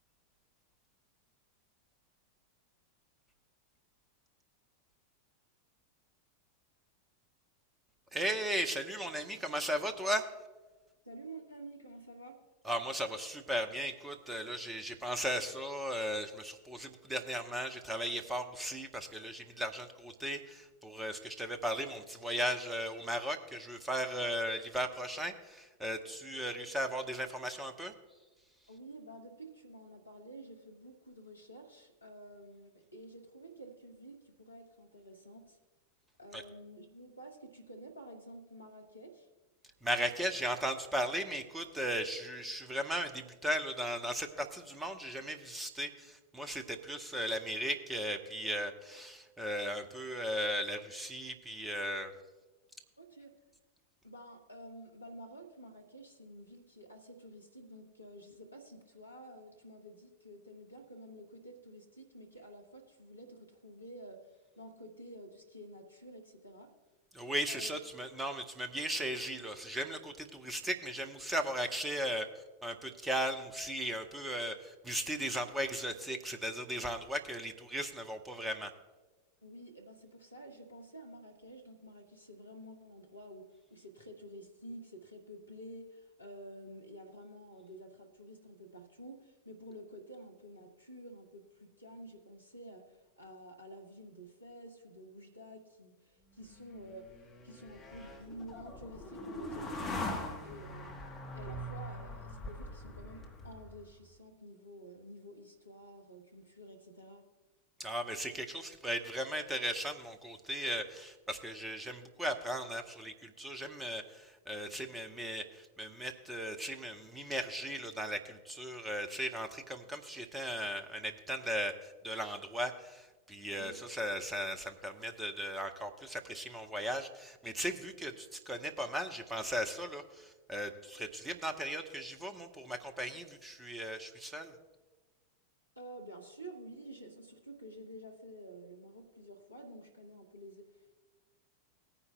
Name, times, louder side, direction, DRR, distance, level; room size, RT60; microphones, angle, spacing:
voice 1, 8.1-10.3 12.6-27.9 36.3-36.4 39.8-52.1 67.1-78.7 107.8-134.5, equal, 10° right, 7 dB, 1.1 m, -37 dB
voice 2, 11.0-12.4 24.2-24.3 28.7-35.6 36.2-39.3 53.0-53.3 54.0-66.7 67.5-67.8 79.4-83.4 83.7-97.2 97.4-100.9 101.3-107.2 123.6-123.8 135.7-141.0, right 1 dB, 85° left, 2 dB, 1.5 m, -50 dB
sound 1, 96.5-103.9, left 1 dB, 20° left, 1.3 m, -42 dB
19.0 x 9.8 x 2.3 m, 1.2 s
figure-of-eight pair, 90°, 0 cm